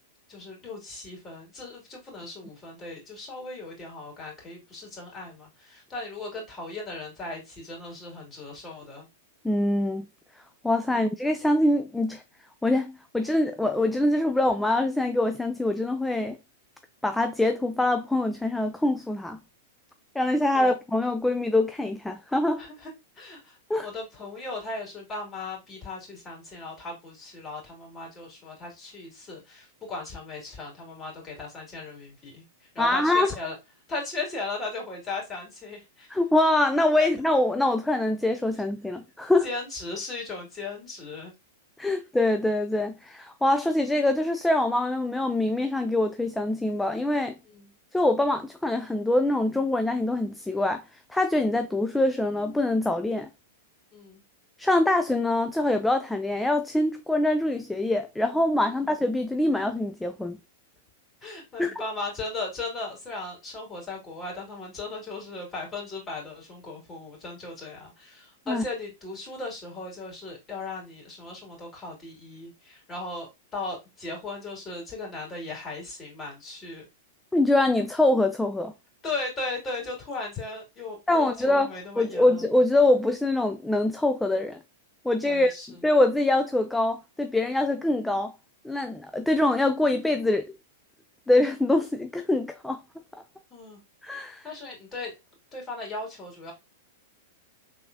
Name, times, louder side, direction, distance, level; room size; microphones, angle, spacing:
voice 1, 0.3-9.1 10.9-11.1 20.5-20.7 22.6-23.6 23.8-33.6 33.9-36.2 37.0-37.1 39.4-41.3 41.9-42.0 47.4-47.7 53.9-54.2 58.7-58.9 61.2-76.9 79.0-82.4 85.2-85.9 93.5-93.8 94.4-95.1 95.5-96.5, left 3 dB, 25° left, 2.8 m, -37 dB
voice 2, 9.4-10.1 10.6-12.2 12.6-16.4 17.0-19.4 20.2-22.6 23.7-23.9 32.8-33.3 36.1-39.5 41.8-47.4 47.9-50.8 51.1-53.3 54.6-60.4 61.6-61.7 68.5-68.6 77.3-78.7 81.1-84.6 85.0-85.5 85.8-88.3 88.6-90.5 91.3-92.8 94.0-94.5, left 1 dB, 5° left, 0.3 m, -24 dB
3.8 x 3.6 x 2.7 m
hypercardioid pair, 105°, 0 cm